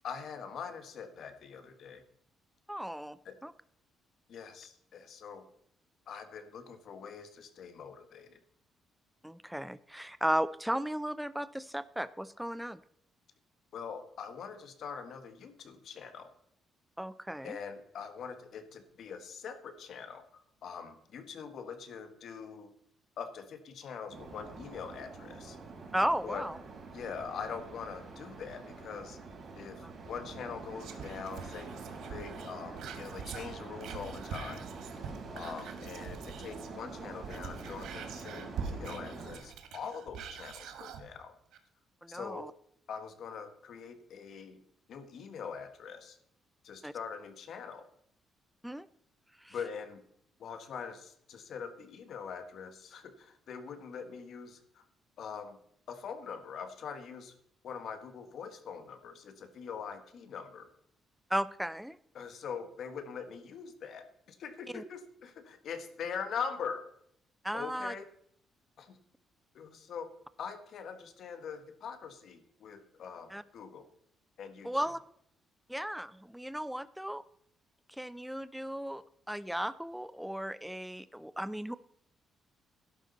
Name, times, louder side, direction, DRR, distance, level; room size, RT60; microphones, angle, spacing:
voice 1, 0.0-2.0 3.2-3.4 4.3-5.4 6.1-8.4 13.7-16.3 17.4-22.7 23.2-25.6 26.2-26.5 26.9-29.2 29.6-31.7 32.1-34.6 35.3-41.3 42.1-42.5 42.9-44.6 44.9-46.2 46.6-47.8 49.5-50.0 50.4-54.8 55.2-55.6 55.9-57.3 57.6-60.7 62.1-66.8 67.5-68.1 68.8-69.0 69.5-70.1 70.4-73.9 74.4-74.9, left 6 dB, 65° left, 8 dB, 1.5 m, -43 dB
voice 2, 2.7-3.2 3.4-3.5 9.2-12.8 17.0-17.6 25.9-26.6 29.8-29.9 42.0-42.5 46.8-46.9 48.6-48.9 49.4-49.5 61.3-62.0 64.7-64.8 67.4-67.9 73.3-73.4 74.6-75.0 75.7-77.2 77.9-79.0 79.3-81.8, equal, 5° right, 16 dB, 0.4 m, -35 dB
sound 1, 24.1-39.4, right 4 dB, 50° right, 4.6 m, -46 dB
Whispering, 30.8-36.8 37.1-41.1 41.5-41.6, right 6 dB, 80° right, 1.2 m, -44 dB
12.0 x 11.0 x 4.0 m, 0.69 s
cardioid pair, 90°, 0 cm